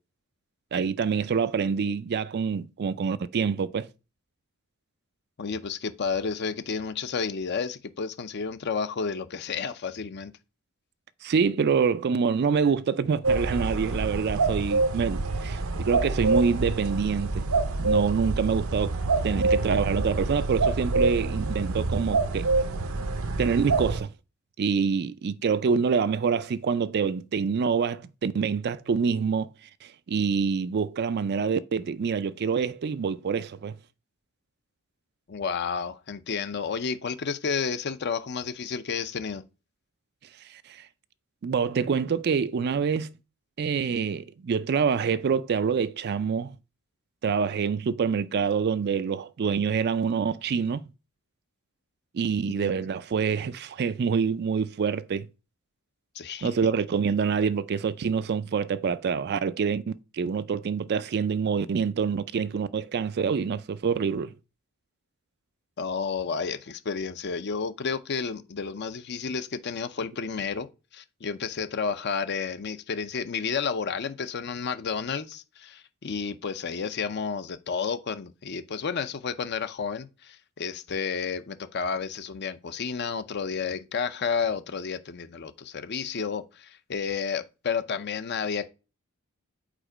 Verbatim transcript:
Ahí también eso lo aprendí ya con, como con el tiempo, pues. Oye, pues qué padre, se ve que tienes muchas habilidades y que puedes conseguir un trabajo de lo que sea fácilmente. Sí, pero como no me gusta demostrarle a nadie, la verdad, soy, me- yo creo que soy muy dependiente. No, nunca me ha gustado tener que trabajar en otra persona, por eso siempre intento como que tener mis cosas. Y, y creo que uno le va mejor así cuando te, te innovas, te inventas tú mismo y buscas la manera de, de- de, mira, yo quiero esto y voy por eso, pues. Wow, entiendo. Oye, ¿y cuál crees que es el trabajo más difícil que hayas tenido? Bueno, te cuento que una vez eh, yo trabajé, pero te hablo de chamo, trabajé en un supermercado donde los dueños eran unos chinos y de verdad fue, fue muy, muy fuerte. No se lo Sí. recomiendo a nadie porque esos chinos son fuertes para trabajar, quieren que uno todo el tiempo esté haciendo en movimiento, no quieren que uno descanse. Uy, no, eso fue horrible. Oh, vaya, qué experiencia. Yo creo que el de los más difíciles que he tenido fue el primero. Yo empecé a trabajar, eh, mi experiencia, mi vida laboral empezó en un McDonald's y pues ahí hacíamos de todo cuando, y pues bueno, eso fue cuando era joven. Este, me tocaba a veces un día en cocina, otro día en caja, otro día atendiendo el autoservicio, eh, pero también había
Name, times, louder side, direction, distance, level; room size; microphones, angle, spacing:
voice 1, 0.7-3.9 11.2-17.5 17.8-19.0 19.2-22.5 23.4-24.1 24.6-29.5 29.8-33.8 40.5-40.9 41.4-43.1 43.6-46.5 47.2-50.8 52.1-55.3 56.4-64.3, right 6 dB, 50° right, 0.4 m, -26 dB
voice 2, 5.4-10.3 35.3-39.4 52.6-52.8 56.1-56.5 65.8-88.7, left 5 dB, 50° left, 0.5 m, -31 dB
sound 1, 13.2-24.0, right 3 dB, 70° right, 0.7 m, -26 dB
5.0 x 4.3 x 4.9 m
head